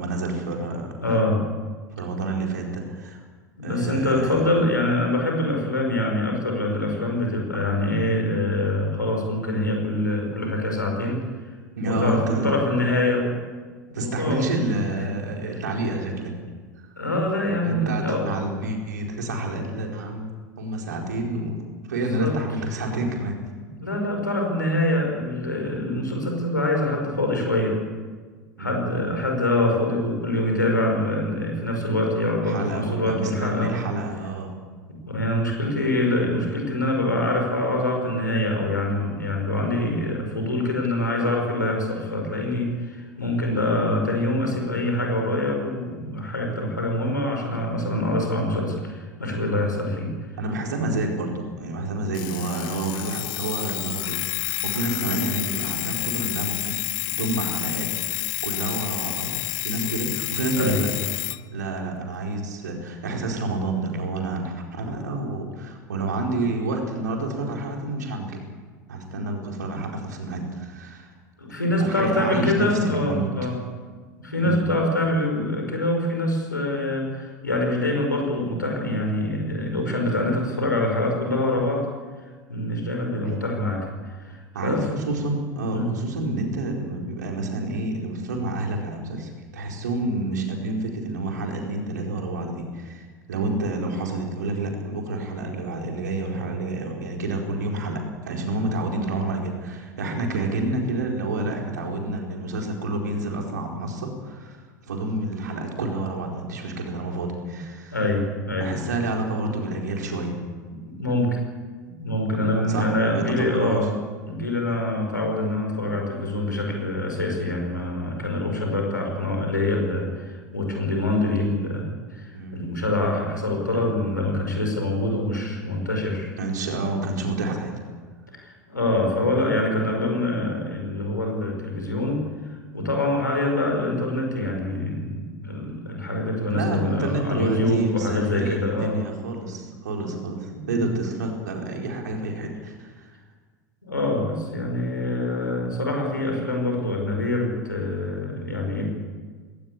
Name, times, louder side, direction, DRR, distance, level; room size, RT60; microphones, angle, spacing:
voice 1, 0.0-0.9 1.9-3.2 3.6-4.4 11.8-12.6 13.9-16.3 17.6-20.3 20.6-21.6 21.9-23.4 28.6-28.8 32.3-34.5 50.4-56.8 57.0-59.4 59.6-60.9 61.5-68.4 68.9-71.1 71.8-73.3 74.4-74.6 84.5-108.0 108.6-110.3 112.7-113.8 122.3-122.6 123.7-124.3 126.4-127.7 136.5-143.1 144.6-144.7, right 2 dB, 70° right, 1 dB, 4.6 m, -29 dB
voice 2, 1.0-1.4 3.6-11.2 11.8-13.4 13.9-14.5 15.5-15.6 17.0-18.3 22.0-22.3 23.8-27.8 28.6-33.7 34.9-50.1 60.5-60.8 71.4-73.6 74.2-81.8 82.5-83.9 84.2-85.1 85.7-85.9 107.5-107.6 107.9-108.7 110.7-111.4 112.0-114.0 114.2-126.3 128.3-139.0 140.5-140.9 143.8-148.9, left 1 dB, 85° left, 2 dB, 5.4 m, -25 dB
Alarm, 52.1-61.4, left 23 dB, 50° left, 0.7 m, -29 dB
20.0 x 18.0 x 8.6 m, 1.4 s
figure-of-eight pair, 80°, 10 cm